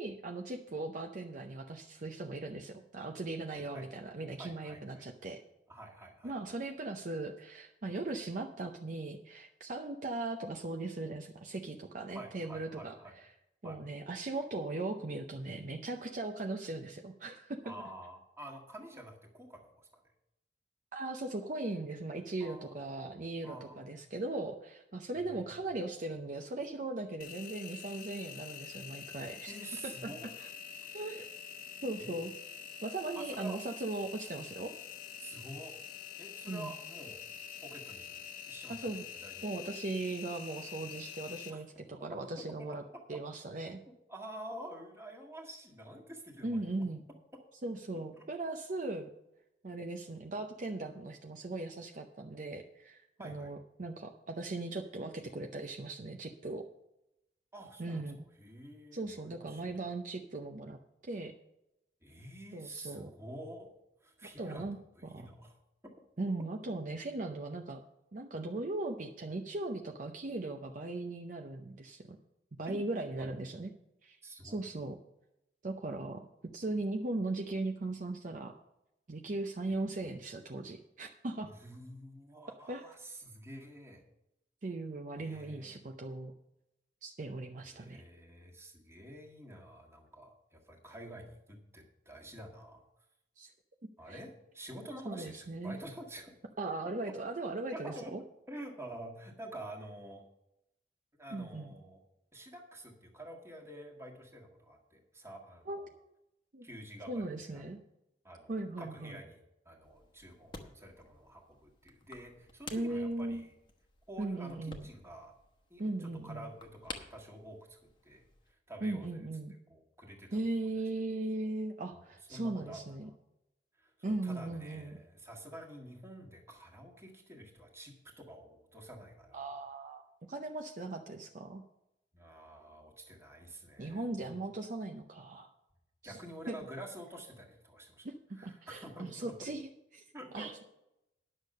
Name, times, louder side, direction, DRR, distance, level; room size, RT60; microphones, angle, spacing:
voice 1, 0.0-5.4 6.2-13.3 13.6-17.7 20.9-29.5 29.8-30.1 30.4-30.5 30.9-31.3 31.8-32.3 32.8-34.7 36.5-36.7 38.7-39.0 39.4-42.8 43.1-43.8 46.4-47.0 47.6-49.1 49.6-56.7 57.8-58.2 58.9-61.3 62.5-63.1 64.4-64.8 65.0-65.3 66.2-67.8 68.1-72.2 72.6-73.7 74.0-74.2 74.4-75.0 75.6-76.3 76.5-78.6 79.1-81.5 82.7-82.9 84.6-86.3 87.0-88.0 93.4-93.5 94.1-94.2 95.1-95.8 96.6-98.2 101.3-101.8 105.7-105.8 106.5-106.7 107.1-107.8 108.5-109.2 112.7-113.4 114.2-114.9 115.8-116.5 118.8-119.5 120.3-123.1 124.0-124.9 129.3-131.6 133.8-135.5 136.0-136.2 136.5-136.6 138.0-140.0 140.3-140.6, right 2 dB, 50° right, 4 dB, 0.6 m, -38 dB
voice 2, 3.5-3.9 4.4-5.0 5.7-6.6 12.1-13.1 13.6-13.8 17.6-19.9 22.4-22.8 23.4-24.0 25.1-25.6 29.5-30.3 32.0-32.2 33.1-33.6 35.2-35.8 36.2-37.2 37.6-38.2 38.5-38.9 39.2-39.4 41.5-41.6 42.6-42.7 43.1-43.2 44.1-46.9 48.1-48.3 48.8-48.9 53.2-53.5 57.5-59.9 62.0-63.7 64.0-64.7 64.9-65.6 65.8-65.9 72.7-72.8 73.2-73.3 74.2-74.6 81.4-84.0 85.2-85.9 87.6-92.8 94.0-96.3 97.0-97.1 97.7-98.1 98.5-100.3 101.1-102.0 102.3-105.9 106.6-107.6 108.2-113.5 114.1-115.3 115.7-119.3 119.7-120.4 121.9-122.0 122.3-123.2 123.8-129.6 132.1-134.4 136.0-138.1 138.4-139.5 140.1-140.6, right 1 dB, 15° right, -1 dB, 1.7 m, -49 dB
Engine, 27.2-41.5, left 8 dB, 55° left, 0.9 m, -46 dB
sound 1, 109.8-118.5, left 3 dB, 25° left, 1.1 m, -52 dB
10.5 x 6.5 x 6.5 m, 0.86 s
head